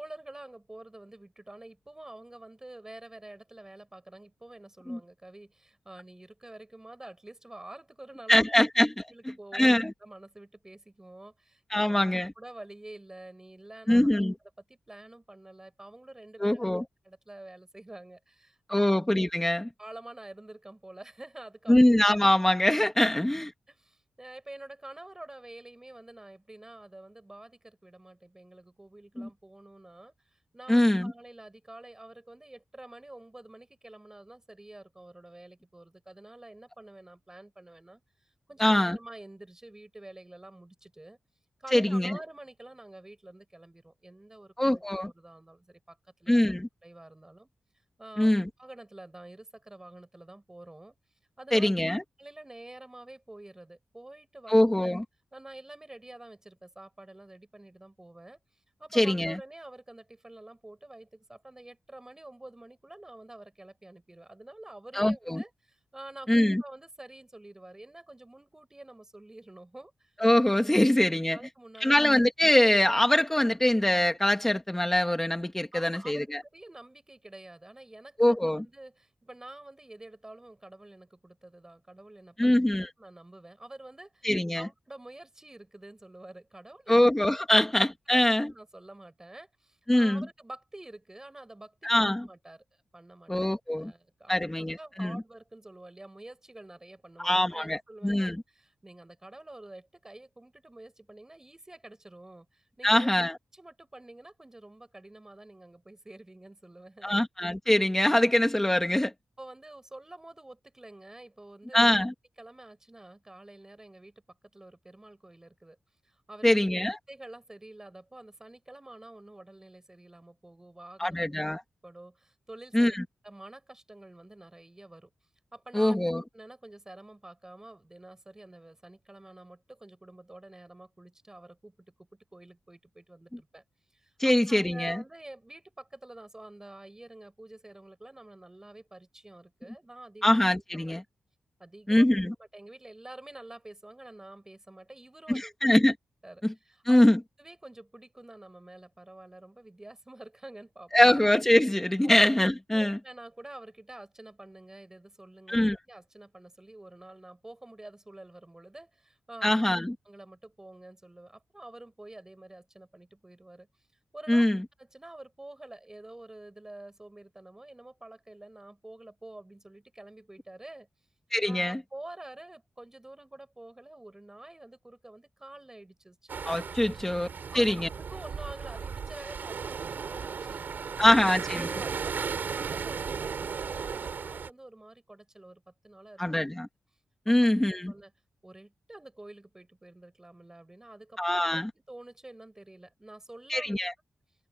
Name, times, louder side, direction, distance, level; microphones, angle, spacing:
voice 1, 0.0-8.7 9.1-9.7 10.0-11.6 11.9-14.3 14.9-16.7 17.0-18.9 19.8-21.7 23.7-41.2 41.6-44.8 45.1-46.4 46.8-47.5 48.0-48.3 48.6-51.0 51.4-51.9 52.2-54.9 55.3-58.4 58.8-70.1 71.3-72.1 75.7-82.6 83.0-87.0 87.5-87.7 88.1-93.5 93.8-103.1 103.5-107.2 109.4-111.9 112.4-114.2 114.5-115.8 116.0-116.6 117.1-121.3 121.8-122.9 123.2-125.1 125.5-126.0 126.3-133.6 133.9-141.0 141.6-142.1 142.5-145.5 146.2-147.0 147.4-151.2 152.0-152.1 152.7-159.5 160.1-163.7 164.1-164.5 164.8-170.9 171.4-176.3 176.8-177.0 177.5-186.3 187.9-188.1 188.4-193.8, right 2 dB, 15° right, 7.8 m, -48 dB
voice 2, 8.3-8.9 9.5-9.9 11.7-12.3 13.9-14.3 16.4-16.8 18.7-19.7 21.7-23.5 29.2-29.3 30.7-31.1 38.6-39.0 41.7-42.2 44.6-45.1 46.3-46.7 48.2-48.5 51.5-52.0 54.5-55.0 58.9-59.4 64.9-65.4 66.3-66.6 70.2-71.4 71.8-76.4 78.2-78.6 82.4-82.9 84.2-84.7 86.9-88.5 89.9-90.3 91.8-92.3 93.3-93.9 94.3-95.2 97.2-98.4 102.8-103.4 107.0-109.1 111.7-112.1 116.4-117.0 121.0-121.6 122.7-123.0 125.7-126.2 134.2-135.0 140.2-141.0 141.9-142.3 145.3-145.9 146.4-146.5 146.9-147.2 150.9-153.0 155.5-155.8 159.4-159.9 164.3-164.6 171.3-171.8 176.5-177.3 177.5-177.9 181.0-181.7 186.2-186.7 187.3-187.9 191.2-191.7 193.5-193.9, left 1 dB, 10° left, 2.7 m, -23 dB
sound 1, 176.3-184.5, right 6 dB, 65° right, 7.8 m, -35 dB
wide cardioid pair, 125°, 3 cm